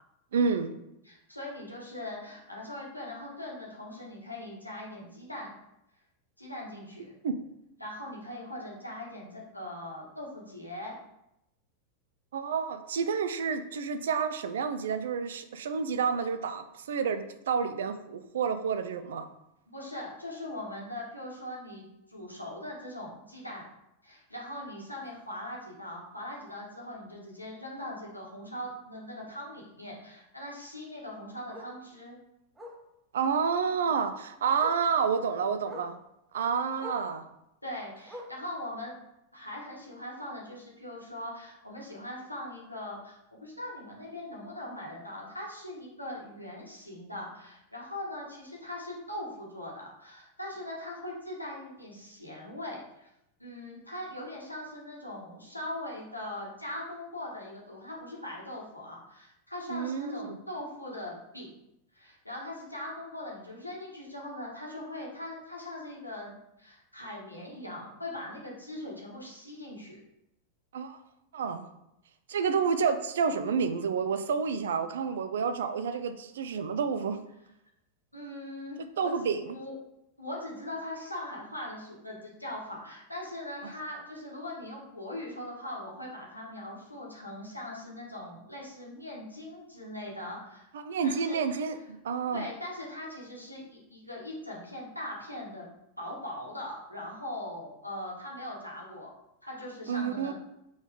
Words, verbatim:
嗯，所以你就是把它稍微炖，然后炖的同时，你可以加一点鸡蛋，鸡蛋进去，然后你可以或者加一点这个豆腐结，哦，鸡蛋是就是加什么样的鸡蛋？就是生生鸡蛋吗？就是打碎了到里边和和了和了这种吗？不是，就是我们的，譬如说你煮熟的这种鸡蛋，然后你上面划拉几刀，划拉几刀之后，你就直接扔到这个红烧的那个汤里面，让它吸那个红烧的汤汁。哦啊，我懂了，我懂了啊。对，然后我们还很喜欢放的就是，譬如说，我们喜欢放一个，我不知道你们那边能不能买得到，它是一个圆形的，然后呢，其实它是豆腐做的，但是呢，它会自带一点点咸味，嗯，它有点像是那种稍微的加工过的一个豆腐，它不是白豆腐啊，它像是那种嗯，豆腐的饼。然后它是加工过的，你就扔进去之后呢，它就会，它它像是一个海绵一样，会把那个汁水全部吸进去。哦，这个豆腐叫叫什么名字？我我搜一下，我看我我要找一下这个这是什么豆腐？嗯，就豆我腐饼。我我只知道它上海话的是的这叫法，但是呢，它就是如果你用国语说的话，我会把它描述成像是那种类似面筋之类的，啊，面但筋，是面筋对，啊。但是它其实是一一个一整片大片的薄薄的，然后呃，它没有炸过，它就是像那个嗯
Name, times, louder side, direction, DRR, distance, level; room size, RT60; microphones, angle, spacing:
voice 1, 0.3-0.7 7.2-7.4 12.3-19.3 33.1-35.9 36.3-37.2 59.7-60.4 70.7-71.0 71.3-71.7 72.3-77.2 79.0-79.4 90.7-92.4 99.9-100.3, right 6 dB, 60° right, 10 dB, 0.5 m, -29 dB
voice 2, 1.0-5.5 6.4-7.1 7.8-10.9 19.7-23.6 24.0-32.1 37.6-38.9 39.3-53.1 53.4-61.5 61.9-70.0 78.1-79.7 80.2-90.7 91.0-91.4 92.3-95.6 96.0-99.1 99.4-100.3, left 1 dB, 90° left, -4 dB, 1.8 m, -41 dB
Bark, 25.0-25.2 25.6-25.7 26.1-26.2 26.5-26.6 28.0-28.1 30.6-30.7 31.5-31.8 32.5-32.9 34.0-34.1 34.6-34.9 35.6-36.0 36.8-37.1 38.0-38.5 39.5-39.6, left 1 dB, 15° right, 1.1 m, -44 dB
5.1 x 4.0 x 4.8 m, 0.84 s
figure-of-eight pair, 90°, 0 cm